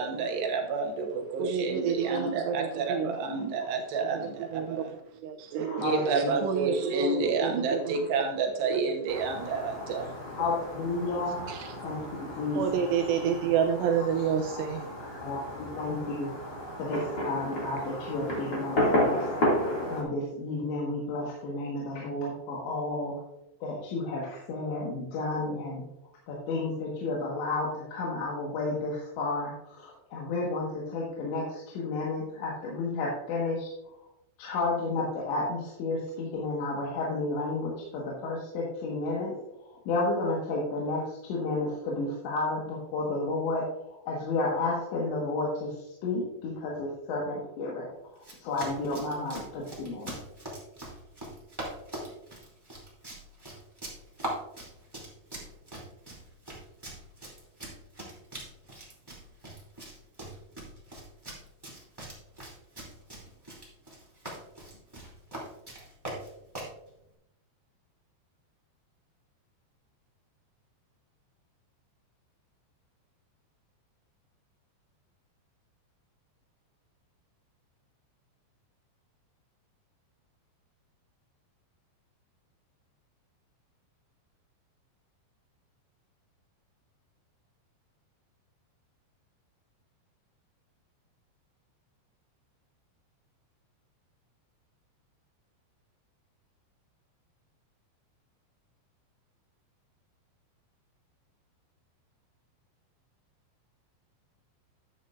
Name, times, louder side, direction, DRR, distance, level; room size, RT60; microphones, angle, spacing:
voice 1, 0.0-4.9 5.4-5.5 5.8-10.1 11.5-11.6, right 4 dB, 75° right, 2 dB, 2.9 m, -30 dB
voice 2, 1.4-3.2 3.7-4.8 5.2-5.9 6.4-8.0 8.6-8.9 12.6-14.8, right 7 dB, 90° right, 7 dB, 2.4 m, -29 dB
voice 3, 5.6-6.3 7.1-7.2 7.9-8.0 10.2-11.5 11.8-12.9 14.5-14.7 15.0-16.3 16.8-19.3 19.7-23.1 23.6-25.8 26.3-33.9 34.4-39.3 39.6-50.2, left 2 dB, 75° left, -3 dB, 3.6 m, -32 dB
Fireworks, 9.1-20.0, left 1 dB, 35° left, 1.6 m, -33 dB
Run, 48.1-66.8, right 1 dB, 35° right, 0.3 m, -42 dB
11.5 x 8.5 x 2.5 m, 0.84 s
omnidirectional pair, 5.5 m